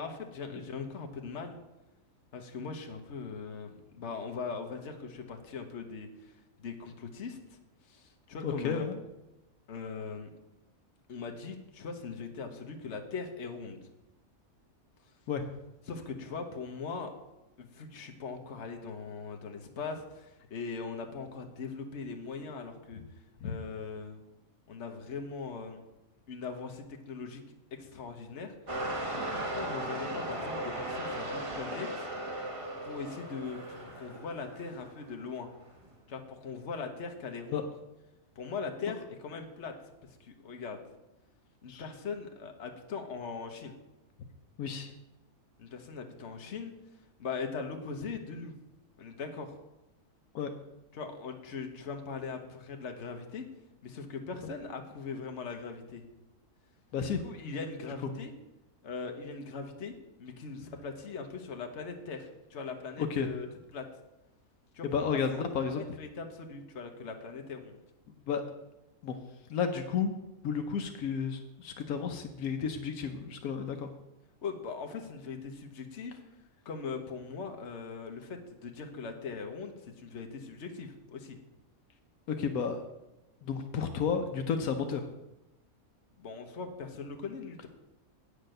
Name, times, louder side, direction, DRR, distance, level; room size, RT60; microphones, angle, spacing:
voice 1, 0.0-1.6 2.3-7.4 7.9-8.8 9.7-10.3 11.1-13.8 15.9-17.1 17.6-23.0 23.4-24.2 24.7-25.8 26.3-27.4 27.8-28.5 29.4-32.1 32.8-35.5 36.1-37.7 38.3-39.7 40.2-40.8 41.6-43.8 45.6-46.7 47.2-48.5 49.0-49.5 50.9-53.4 53.8-56.0 57.2-58.3 58.8-59.9 60.2-63.5 63.7-63.8 64.7-65.4 65.8-67.8 74.4-76.2 76.6-81.4 86.2-87.7, left 5 dB, 55° left, 4 dB, 1.3 m, -40 dB
voice 2, 8.4-8.9 15.3-15.4 23.4-23.5 34.0-34.1 37.5-37.6 41.7-41.8 44.6-44.9 50.3-50.5 56.9-57.2 63.0-63.3 64.8-65.8 68.2-68.4 69.0-69.2 69.5-70.1 70.4-73.9 82.3-82.8 83.4-85.0, left 6 dB, 80° left, 6 dB, 1.3 m, -32 dB
sound 1, 28.7-35.1 35.8-35.9, right 1 dB, 25° right, 1.1 m, -37 dB
8.9 x 6.6 x 6.5 m, 0.96 s
omnidirectional pair, 1.5 m